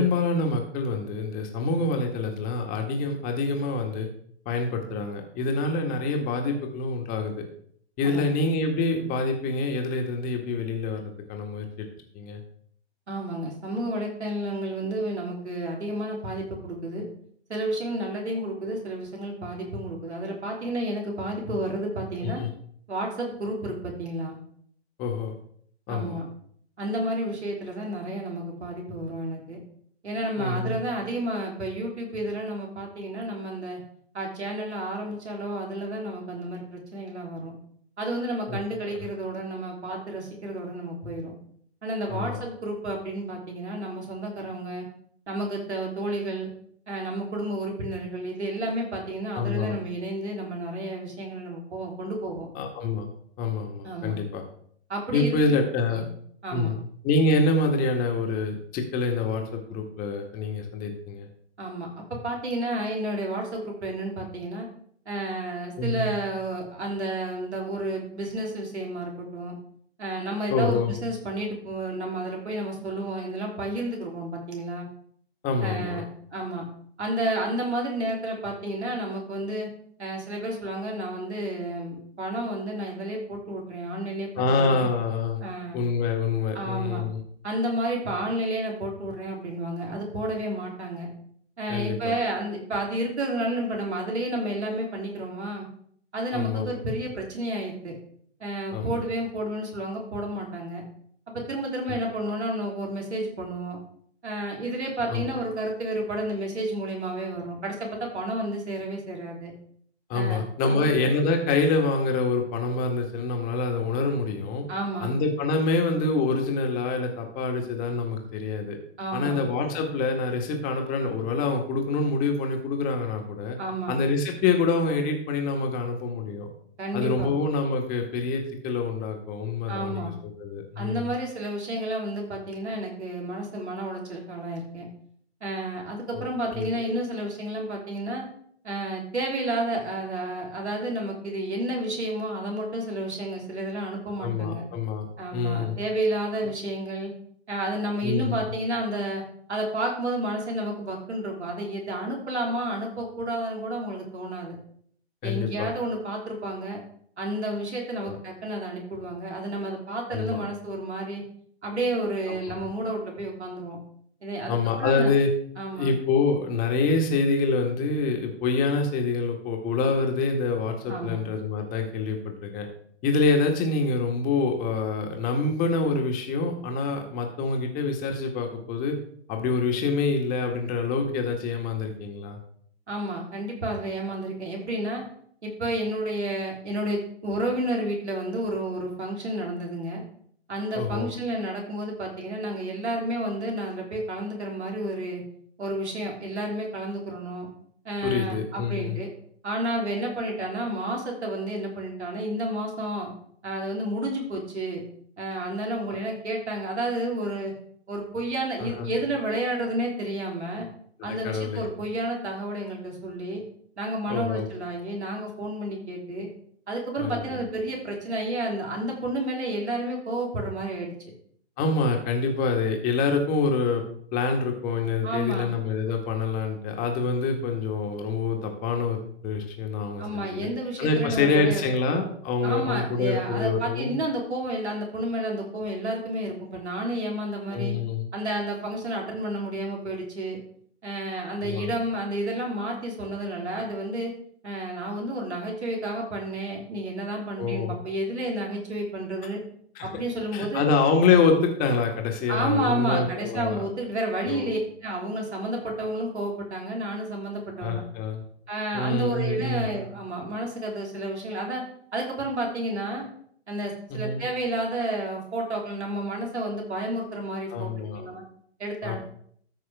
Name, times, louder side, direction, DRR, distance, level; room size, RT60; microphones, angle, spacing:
voice 1, 0.0-4.1 4.5-7.4 8.0-11.0 11.3-11.9 12.1-12.4 22.2-22.5 25.0-25.4 25.9-26.2 30.4-30.8 38.5-39.0 42.1-42.4 49.3-49.8 52.6-53.1 53.4-54.4 55.1-56.0 56.5-56.8 57.0-61.3 65.8-66.1 70.5-70.9 75.4-76.0 84.4-85.4 85.7-87.2 91.7-92.1 96.3-96.7 98.7-99.0 102.2-102.3 105.1-105.4 110.1-114.7 115.0-118.8 119.1-123.6 123.9-126.5 126.9-130.1 130.4-131.1 136.2-136.3 136.5-136.9 144.2-145.8 148.0-148.4 155.2-155.7 158.0-158.2 160.1-160.4 162.3-162.5 164.5-165.3 165.7-172.7 173.0-179.0 179.3-182.4 190.8-191.1 198.0-199.0 208.6-209.0 211.2-211.6 214.1-214.5 217.0-217.4 221.6-223.8 224.1-230.5 230.8-233.9 237.5-238.1 241.4-241.7 247.4-247.7 249.8-249.9 250.3-253.7 254.2-254.5 257.6-258.2 258.7-259.7 263.9-264.2 267.5-268.0 268.8-269.0, left 4 dB, 25° left, 3 dB, 1.7 m, -26 dB
voice 2, 8.0-8.3 13.1-17.1 17.5-22.4 22.9-24.4 25.9-26.3 26.8-29.6 30.0-33.8 34.1-37.6 38.0-41.4 41.8-44.9 45.3-46.5 46.9-52.5 53.8-54.2 54.9-55.6 55.9-56.1 56.4-56.7 61.6-61.9 62.2-64.7 65.1-69.6 70.0-74.9 75.6-76.7 77.0-79.7 80.0-84.9 85.4-85.8 86.5-87.0 87.4-91.1 91.6-95.7 96.1-98.0 98.4-100.8 101.3-103.8 104.2-109.5 110.1-110.9 114.7-115.1 119.0-119.4 123.6-124.0 126.8-127.3 129.7-130.1 130.8-134.9 135.4-138.3 138.6-144.7 145.2-147.1 147.5-149.2 149.5-154.6 155.2-156.8 157.2-161.2 161.6-163.8 164.2-165.1 165.6-165.9 170.9-171.2 182.9-185.0 185.4-190.0 190.5-195.2 195.6-197.5 197.9-199.1 199.4-203.1 203.4-204.8 205.2-207.5 207.9-210.7 211.0-213.4 213.8-216.3 216.7-220.9 225.0-225.5 230.0-231.6 232.4-237.8 238.1-240.4 240.8-244.1 244.4-249.4 249.8-250.7 252.3-257.8 258.5-261.6 261.9-263.1 263.5-268.2 268.6-269.0, right 1 dB, 75° right, 0 dB, 3.4 m, -31 dB
13.5 x 6.1 x 3.6 m, 0.62 s
figure-of-eight pair, 120°, 33 cm